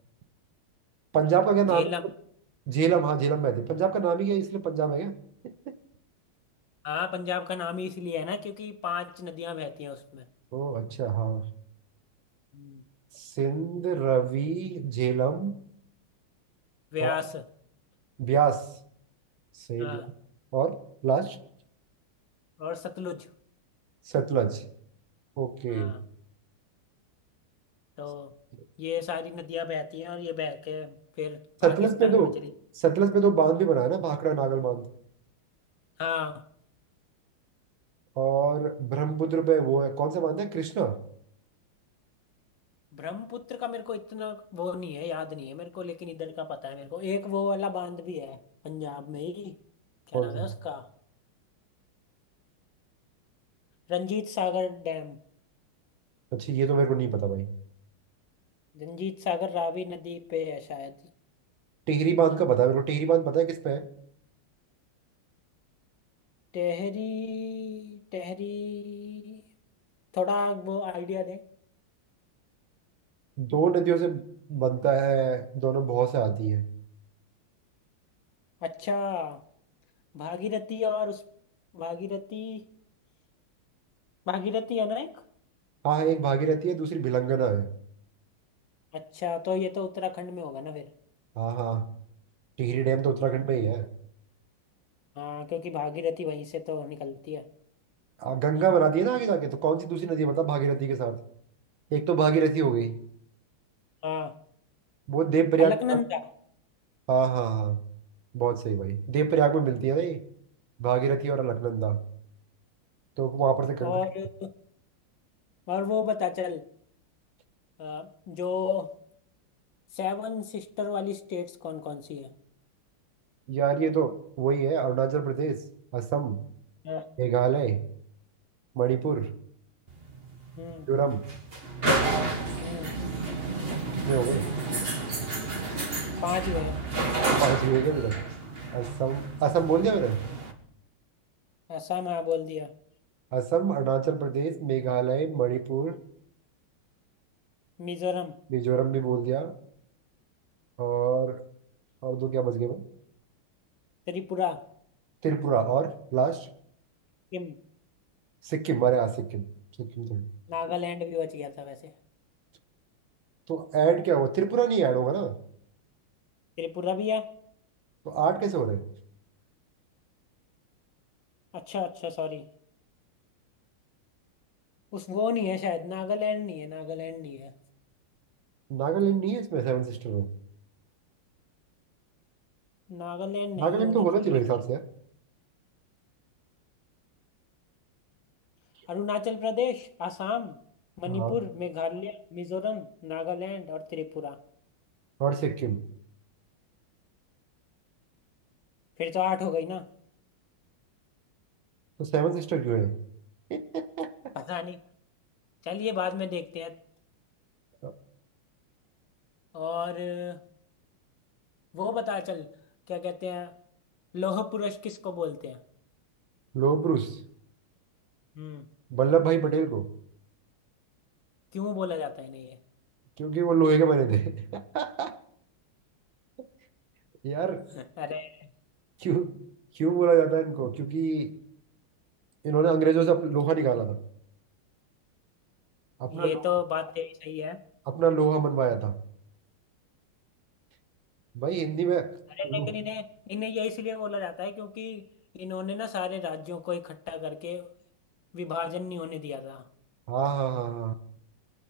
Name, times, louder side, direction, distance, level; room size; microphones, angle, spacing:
voice 1, 1.1-1.9 2.7-5.2 5.4-5.8 10.5-11.5 13.1-15.5 17.0-17.2 18.2-18.7 19.7-20.0 20.5-20.8 21.0-21.4 24.1-24.6 25.4-25.9 31.6-32.4 32.8-34.9 38.2-41.0 50.1-50.5 56.3-57.5 61.9-63.8 73.4-74.2 74.5-76.7 85.8-87.7 91.4-91.8 92.6-93.9 98.2-101.2 101.9-103.0 105.1-106.0 107.1-107.8 108.3-110.2 110.8-112.0 113.2-114.0 123.5-125.6 125.9-126.4 127.2-127.8 128.8-129.3 130.9-131.3 133.9-134.5 137.4-138.2 138.7-140.3 143.3-146.0 148.5-149.5 150.8-151.4 152.0-152.8 155.2-156.5 158.4-159.5 159.8-160.3 163.5-165.4 168.0-168.8 178.7-180.3 183.6-184.8 191.1-191.4 195.2-195.8 202.0-203.0 203.5-204.3 207.8-207.9 216.5-217.2 218.9-219.9 223.2-225.1 227.2-227.6 229.0-229.3 229.8-231.4 232.4-234.0 236.0-236.4 237.9-239.0 241.3-242.1 242.4-242.7 250.1-250.9, right 7 dB, 70° right, 1.6 m, -25 dB
voice 2, 1.7-2.0 6.8-10.2 12.5-12.8 16.9-17.4 19.8-20.1 22.6-23.3 25.7-26.0 28.0-28.3 28.8-31.7 32.0-32.5 36.0-36.4 42.9-49.6 50.1-50.9 53.9-55.2 58.7-60.9 66.5-69.4 70.1-71.4 78.6-79.4 80.1-81.2 81.7-82.7 84.3-85.1 88.9-90.9 93.2-93.4 95.2-97.5 104.0-104.4 105.6-106.2 113.8-114.5 115.7-116.6 117.8-118.9 119.9-122.3 126.8-127.0 130.6-130.9 132.6-132.9 136.2-136.8 141.7-142.7 147.8-148.3 154.1-154.6 157.3-157.5 160.5-161.9 166.6-167.3 171.5-172.5 174.9-177.5 182.9-184.3 188.9-190.5 191.0-194.4 199.0-199.9 204.3-204.8 205.7-206.8 209.5-210.4 211.7-212.5 212.9-213.5 214.1-215.6 218.4-218.7 221.5-222.6 227.8-228.5 236.0-237.6 242.4-243.0 243.3-245.0 245.4-247.7 248.3-249.6, left 6 dB, 70° left, 1.5 m, -32 dB
sound 1, 129.9-140.5, right 2 dB, 30° right, 1.7 m, -30 dB
26.5 x 9.1 x 4.5 m
omnidirectional pair, 2.3 m